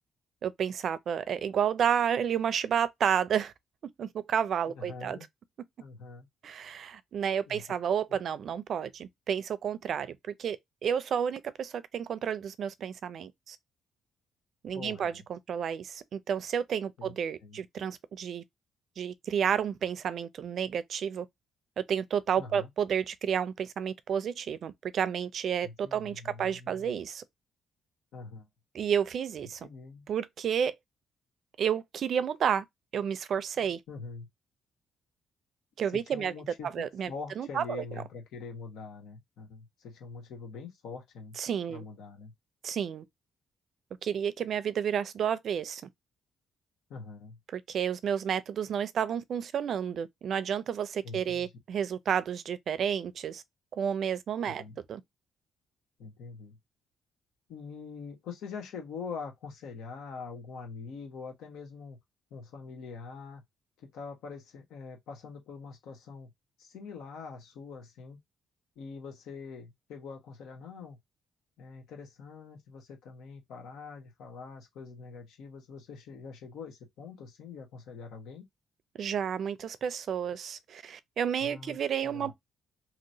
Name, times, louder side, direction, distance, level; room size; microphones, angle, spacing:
voice 1, 0.4-3.5 4.0-5.2 6.4-10.6 10.8-13.6 14.6-18.4 19.0-21.3 21.8-27.2 28.7-29.7 30.1-30.7 31.6-32.6 32.9-33.8 35.8-36.3 36.6-37.8 41.4-41.8 42.6-43.0 44.0-45.8 47.5-53.4 53.7-54.6 54.9-55.0 79.0-82.3, right 8 dB, 60° right, 0.5 m, -31 dB
voice 2, 4.8-5.2 5.8-6.3 7.5-7.6 14.7-15.2 17.0-17.1 17.4-17.6 22.4-22.7 25.6-26.9 28.1-28.4 29.6-30.1 33.9-34.3 35.9-41.4 41.7-42.3 46.9-47.4 51.0-51.5 54.4-54.8 56.0-56.6 57.5-62.0 62.3-63.4 63.8-66.3 66.6-68.2 68.8-71.0 71.6-78.4 81.4-82.3, left 5 dB, 85° left, 1.2 m, -44 dB
2.9 x 2.9 x 2.6 m
cardioid pair, 90°, 0 cm